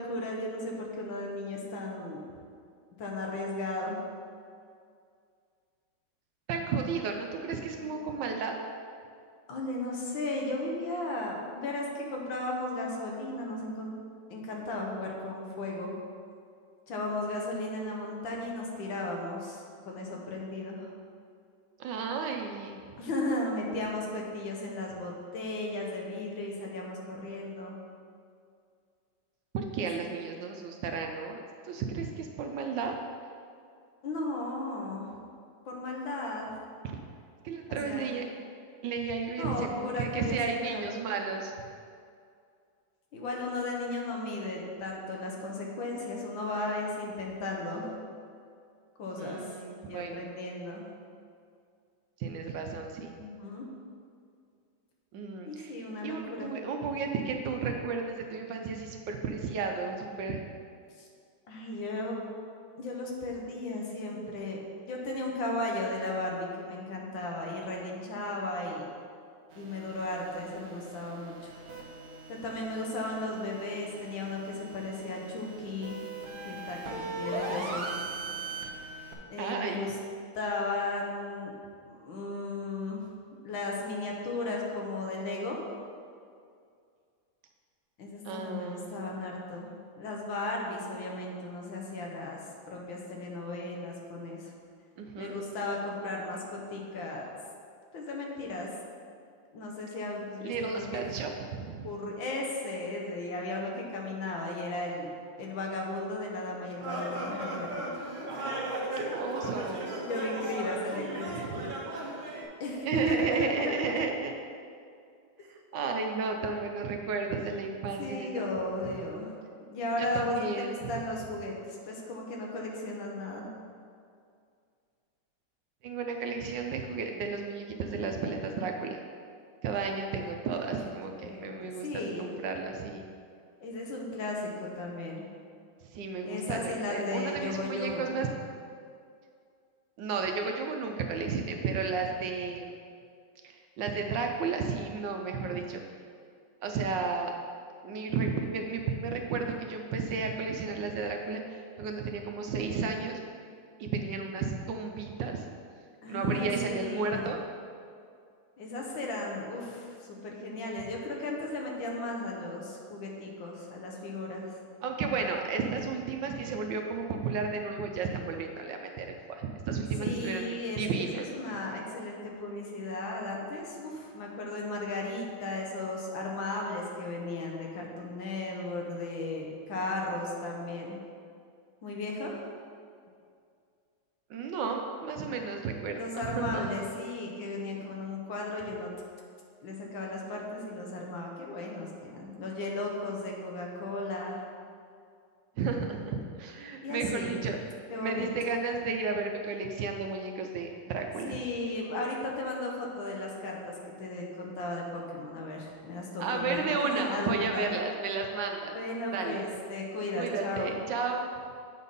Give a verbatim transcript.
Yo no sé por qué uno de niño es tan, tan arriesgado. Tan jodido, ¿no? ¿Tú crees que es como con maldad? Oye, no sé, yo vivía, verás que comprábamos gasolina, nos encon- encantaba jugar con fuego. Echábamos gasolina en la montaña y nos tirábamos con eso prendido. Ay, Metíamos cuetillos en las botellas de vidrio y salíamos corriendo. ¿por qué a los niños no les gustará, no? ¿Tú sí crees que es por maldad? No, por maldad. Es que la O otra vez sea, leí, leí algo y decía no, como que, pura que si hay niños curiosidad. malos. Igual uno de niño no mide tanto las consecuencias, uno va es intentando cosas Mm, y bueno, aprendiendo. tienes razón, sí. Ujú. Mm, Y sí, una Y un, locura. jugue- un juguete que tú recuerdes de tu infancia así súper preciado, súper... Ay, yo, yo los perdía siempre. Yo tenía un caballo de la Barbie que me encantaba y relinchaba y, y me duró harto, eso me gustaba mucho. Pero también me gustaban los bebés, tenía uno que se parecía a Chucky, Kentucky, y era precioso. Eh, me Ay, gustaban mm, las miniaturas como de Lego, esas también me ah, gustaban harto. Las Barbies, obviamente, uno se hacía las propias telenovelas con eso. Me ujú. gustaba comprar mascoticas, pues de mentiras. No sé si has visto Little uno Pet Shop. que ocurre. Ese, ese, y había uno que caminaba y era el, el vagabundo de la dama y el vagabundo, me acuerdo. Oso. Yo me inclino a hacer el príncipe. Ay, no, tan buenos recuerdos de la infancia. Sí, Yo, obvio. Y yo ahora a vos no te también gustan los juguetes, pues como que no coleccionas nada. tengo una colección de juguetes de los muñequitos de las paletas Drácula. Cada año tengo todas y como que me, me gusta así Sí, comprarlas y ese es un clásico también. sí, me gusta. Esas y las Eh, Uno de de mis Yogo muñecos más, Yogo. no, de Yogo Yogo nunca coleccioné, pero las de las de Drácula sí, no, mejor dicho. O sea, mi, re- primer, mi primer recuerdo que yo empecé a coleccionar las de Drácula fue cuando tenía como seis años y venían unas tumbitas. Uno Ay, abría y salía el muerto. sí. Esas eran, uff, súper geniales. Yo creo que antes le metían más a los jugueticos, a las figuras. Aunque bueno, estas últimas que se volvió como popular de nuevo ya están volviéndole a meter enjuague. Estas últimas estuvieron Sí, es- eso es divinas. una excelente publicidad. Antes, uf, me acuerdo de Margarita, esos armables que venían de Cartoon Network, de carros también. Muy viejo. No, más o menos recuerdo, Los me acuerdo. armables, sí, que venían con un cuadro y uno tuc, tuc, tuc, le sacaba las partes y los armaba. Qué buenos que eran. Los Yelocos de Coca-Cola. Y Mejor dicho, así, qué me diste bonito. ganas de ir a ver mi colección de muñecos de Drácula. Sí, ahorita te mando foto de las cartas que te contaba de Pokémon. A ver, me las A topo ver de para una, voy a verlas, me las mandas. Bueno, Dale, pues te cuidas, cuídate, chao. chao.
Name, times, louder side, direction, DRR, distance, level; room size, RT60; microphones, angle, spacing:
voice 1, 0.0-2.3 3.0-4.0 7.8-7.9 9.5-13.9 14.3-15.9 16.9-20.9 23.0-27.8 30.0-30.1 34.0-35.1 35.7-36.5 37.8-38.1 39.4-40.9 43.1-47.9 49.0-49.5 49.8-50.9 53.2-53.7 55.5-56.5 61.0-61.1 61.5-62.2 62.8-68.9 69.6-71.5 72.3-76.0 76.4-77.9 79.3-80.0 80.3-81.5 81.9-83.1 83.4-85.6 88.0-92.4 92.7-94.5 95.2-97.3 97.9-98.7 99.5-101.0 101.8-105.1 105.4-107.8 110.0-114.0 118.0-119.3 119.7-123.5 130.1-130.3 130.6-130.7 131.2-132.3 133.6-135.3 136.2-138.2 156.0-157.3 158.6-164.5 170.0-181.0 181.8-182.4 185.9-188.9 189.6-194.4 196.8-197.4 197.9-198.3 201.2-207.7 208.7-210.8, left 2 dB, 70° left, -1 dB, 1.7 m, -35 dB
voice 2, 6.5-8.6 21.8-22.8 29.5-33.0 36.8-37.0 37.4-38.2 38.8-41.5 49.2-50.3 52.2-53.1 55.1-55.7 56.0-60.4 79.4-79.8 88.2-89.2 95.0-95.4 100.4-101.9 108.4-110.0 111.5-111.7 112.8-114.3 115.7-118.5 120.0-120.9 125.8-129.0 129.6-133.0 135.9-138.3 140.0-142.7 143.4-145.8 146.6-147.3 147.8-153.2 153.8-155.5 156.1-157.4 164.8-171.3 179.7-179.9 184.3-186.6 195.6-197.6 198.0-201.4 206.2-208.8 209.1-209.4 210.2-211.3, right 5 dB, 70° right, 3 dB, 1.2 m, -33 dB
sound 1, 69.5-79.1, right 2 dB, 55° right, 1.4 m, -40 dB
sound 2, 106.8-112.4, right 1 dB, 35° right, 0.8 m, -36 dB
8.0 x 4.2 x 5.3 m, 2.3 s
omnidirectional pair, 2.2 m